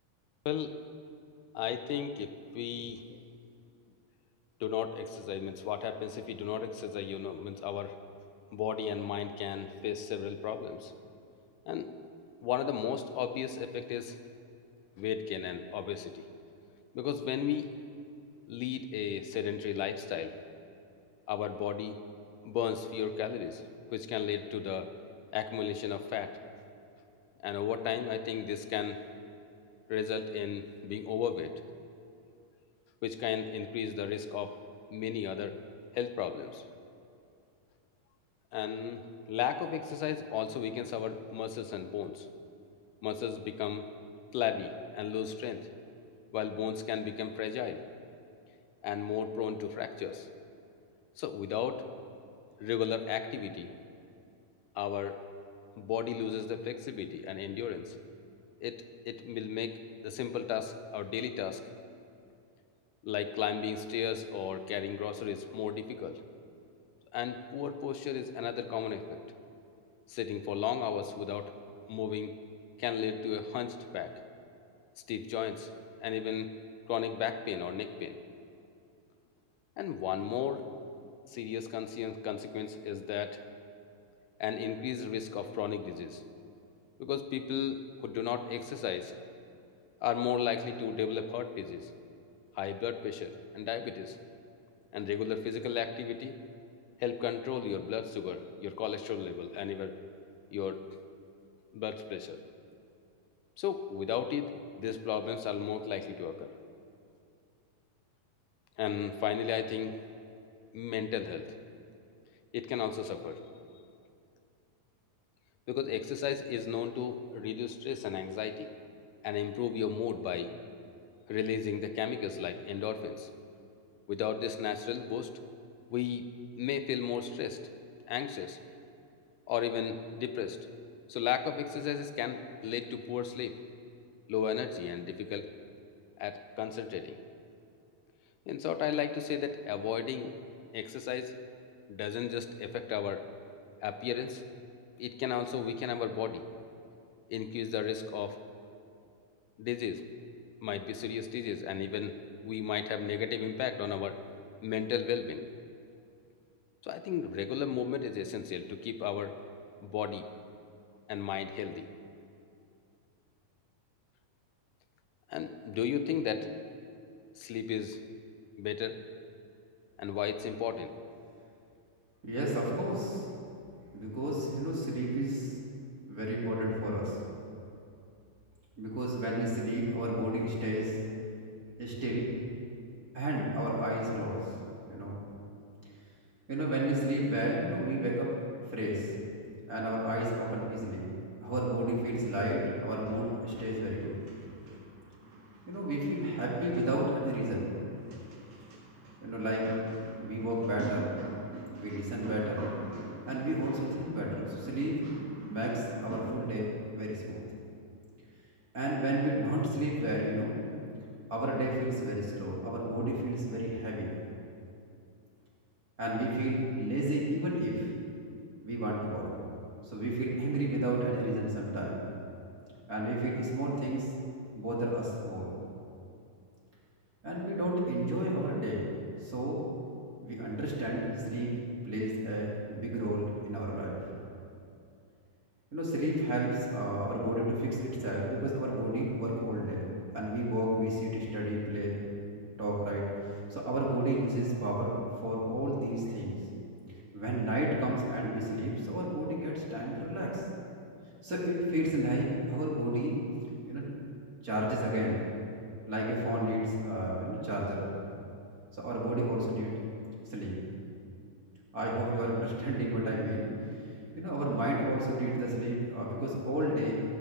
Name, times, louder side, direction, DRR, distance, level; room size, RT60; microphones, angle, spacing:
voice 1, 1.5-3.2 4.6-8.0 8.5-10.9 11.7-11.9 12.4-14.2 15.0-16.3 17.0-17.7 18.5-20.4 21.3-22.0 22.5-23.6 23.9-24.9 25.3-26.4 27.4-29.0 29.9-31.6 33.0-34.6 34.9-35.6 35.9-36.6 38.5-42.3 43.0-43.9 44.3-45.7 46.3-47.8 48.8-50.3 51.2-51.8 52.6-53.7 54.8-55.2 55.8-58.0 58.6-59.8 60.0-61.6 63.0-66.2 67.1-69.2 70.1-71.5 71.9-72.4 72.8-74.1 75.1-75.7 76.0-76.5 76.9-78.2 79.8-80.7 81.3-83.4 84.4-86.2 87.0-89.1 90.0-91.9 92.6-94.2 94.9-96.4 97.0-99.9 100.5-100.8 101.7-102.4 103.6-106.5 108.8-110.0 110.7-111.5 112.5-113.4 115.7-118.7 119.2-120.5 121.3-123.3 124.1-125.3 125.9-126.2 126.6-127.6 128.1-128.6 129.5-130.6 131.1-133.6 134.3-135.5 136.2-137.2 138.5-140.3 140.7-141.3 141.9-143.3 143.8-144.4 145.0-146.5 147.3-148.4 149.6-150.0 150.6-152.1 152.4-154.2 154.6-155.4 156.8-159.3 159.8-160.3 161.1-161.9 165.3-166.5 167.4-168.0 168.6-169.0 170.0-170.9, left 9 dB, 85° left, 10 dB, 2.2 m, -34 dB
voice 2, 172.2-173.2 173.9-175.5 176.1-177.2 178.8-181.0 181.8-182.3 183.1-184.5 184.9-185.2 186.5-188.3 188.7-189.1 189.7-194.2 195.7-197.7 199.2-199.7 200.2-201.2 201.8-202.7 203.2-205.0 205.5-207.4 208.7-210.6 211.3-214.1 216.0-217.9 218.6-219.3 219.8-222.1 222.9-224.1 224.5-225.5 227.2-228.8 229.2-229.6 230.2-231.5 231.8-234.0 235.7-239.9 240.1-242.1 242.6-246.4 247.1-250.4 251.2-253.2 253.7-253.9 254.4-255.2 255.9-257.9 258.8-259.7 260.3-260.6 261.7-263.5 264.2-266.9, right 1 dB, 30° right, -5 dB, 2.7 m, -32 dB
sound 1, 192.8-206.2, right 3 dB, 80° right, 3.8 m, -46 dB
15.5 x 15.5 x 3.6 m, 2.5 s
omnidirectional pair, 3.6 m